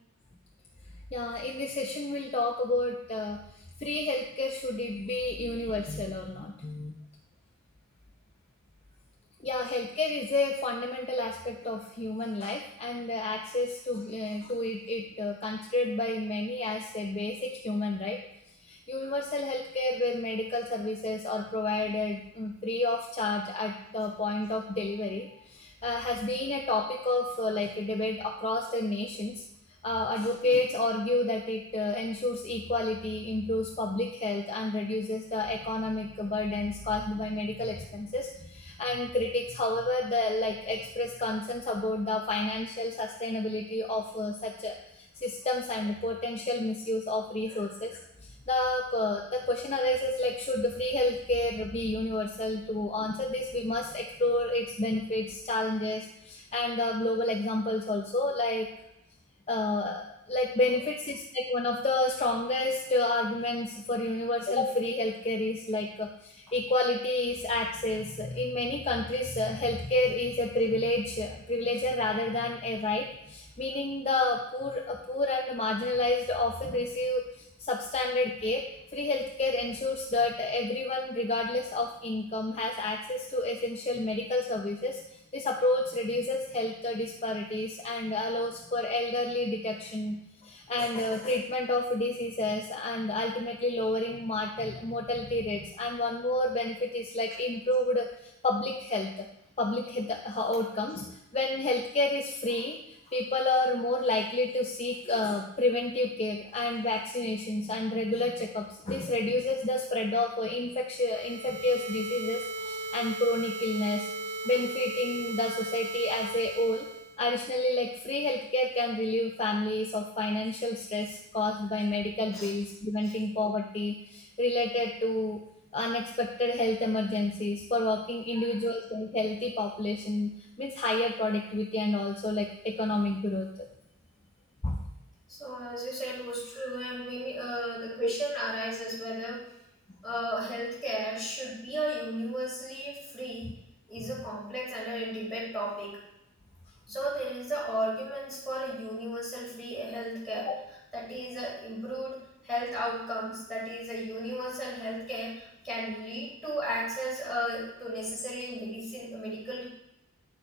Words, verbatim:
Yeah, in this session, we'll talk about uh, free healthcare. Should it be universal or not? Yeah, healthcare is a fundamental aspect of human life, and uh, access to uh, to it, it uh, considered by many as a basic human right. Universal healthcare, where medical services are provided mm, free of charge at the point of delivery, uh, has been a topic of uh, like a debate across the nations. Uh, advocates argue that it uh, ensures equality, improves public health, and reduces the economic burdens caused by medical expenses. And critics, however, the like express concerns about the financial sustainability of uh, such uh, systems and potential misuse of resources. The, uh, the question arises like, should free healthcare be universal? To answer this, we must explore its benefits, challenges, and the global examples also. Like uh, like benefits is like one of the strongest uh, arguments for universal free healthcare is like uh, equality is access. In many countries, uh, healthcare is a privilege, privilege rather than a right, meaning the poor, uh, poor and marginalized often receive substandard care. Free healthcare ensures that everyone, regardless of income, has access to essential medical services. This approach reduces health disparities and allows for elderly detection and uh, treatment of diseases, and ultimately lowering mortal, mortality rates. And one more benefit is like improved public health, public health outcomes. When healthcare is free, people are more likely to seek uh, preventive care and vaccinations and regular checkups. This reduces the spread of uh, infectious, infectious diseases and chronic illness, benefiting the society as a whole. Additionally, like free healthcare can relieve families of financial stress caused by medical bills, preventing poverty related to unexpected health emergencies. For working individuals and healthy population means higher productivity and also like economic growth. So, as you said, was true, and we, uh, the question arises whether uh, healthcare should be a universally free is a complex and a debate topic. So there is the arguments for universal free healthcare, that is uh, improved health outcomes, that is a universal healthcare can lead to access uh, to necessary medicine medical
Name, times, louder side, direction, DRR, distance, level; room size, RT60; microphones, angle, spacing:
voice 1, 1.1-6.9 9.4-18.2 18.6-29.3 29.8-58.7 59.5-78.6 78.9-99.3 99.6-116.8 117.2-125.4 125.7-133.5 134.6-134.8 138.0-138.1 150.5-150.6, left 2 dB, 30° left, 1 dB, 0.6 m, -30 dB
sound 1, 111.0-117.2, right 2 dB, 80° right, 3.6 m, -37 dB
voice 2, 135.3-139.4 140.0-143.5 143.9-146.0 146.9-150.5 150.9-159.7, equal, ahead, -7 dB, 3.9 m, -35 dB
10.0 x 6.7 x 4.5 m, 0.88 s
head